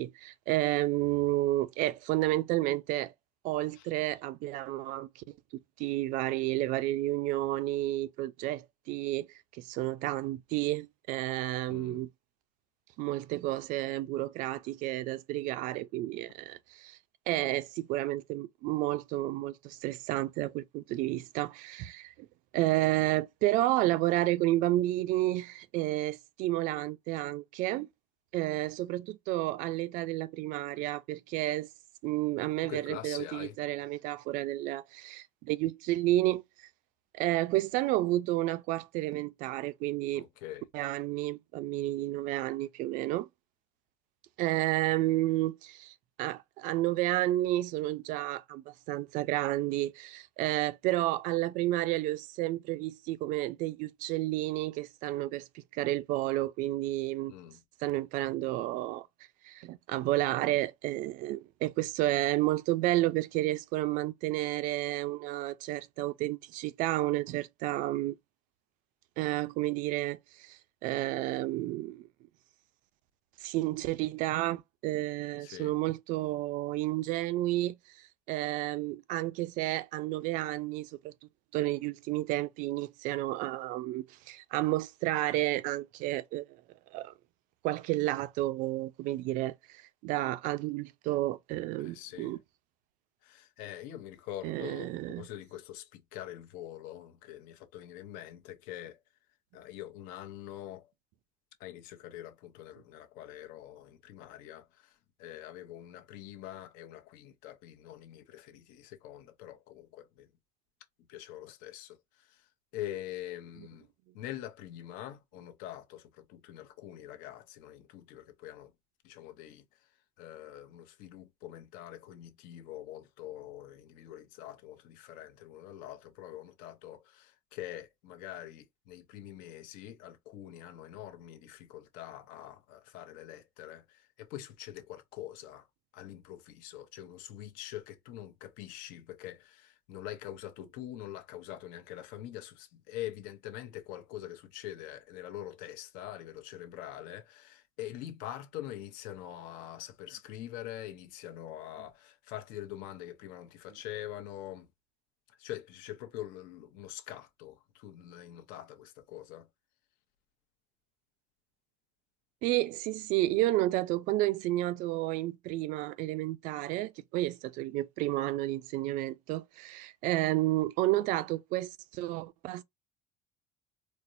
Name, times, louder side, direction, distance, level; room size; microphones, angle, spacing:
voice 1, 0.0-3.1 3.4-5.1 5.8-9.3 9.5-12.1 13.0-17.0 17.3-22.1 22.5-27.9 28.3-31.7 32.0-36.4 37.1-40.2 40.7-43.3 44.4-55.5 55.7-57.3 57.8-59.1 59.4-68.1 69.2-72.1 73.4-77.8 78.3-81.1 81.5-86.4 86.9-87.1 87.6-92.4 94.4-95.3 162.4-172.6, right 16 dB, 70° right, 0.4 m, -31 dB
voice 2, 11.7-12.0 17.4-17.5 32.6-33.6 40.1-40.7 57.3-57.6 75.4-75.8 91.8-92.4 93.2-99.0 99.5-100.9 101.6-110.3 111.1-113.9 114.1-118.7 119.0-119.9 120.2-135.7 135.9-154.7 155.4-159.5, left 12 dB, 80° left, 0.8 m, -44 dB
4.2 x 2.1 x 2.6 m
cardioid pair, 140°, 14 cm